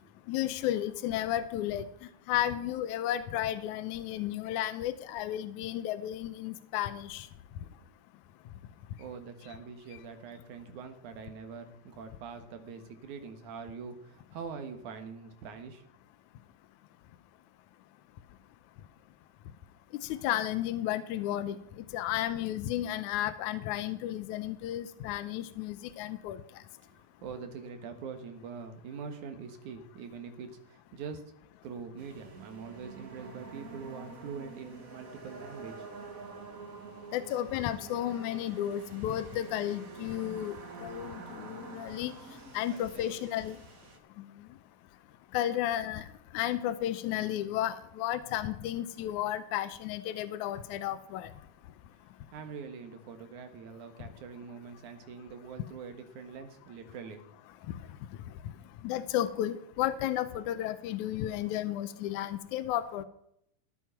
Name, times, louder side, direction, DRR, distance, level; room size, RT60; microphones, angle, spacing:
voice 1, 0.3-1.8 2.3-7.3 20.1-21.6 21.9-26.4 37.1-42.1 42.5-43.6 45.3-46.1 46.3-51.3 58.8-63.0, left 12 dB, 80° left, 11 dB, 1.8 m, -33 dB
voice 2, 9.0-15.8 26.2-26.4 26.8-31.2 31.6-35.9 42.7-43.2 52.0-57.2, right 6 dB, 65° right, 7 dB, 2.6 m, -44 dB
sound 1, 32.0-44.0, right 4 dB, 45° right, 1.1 m, -47 dB
14.0 x 9.3 x 5.8 m, 0.73 s
omnidirectional pair, 4.1 m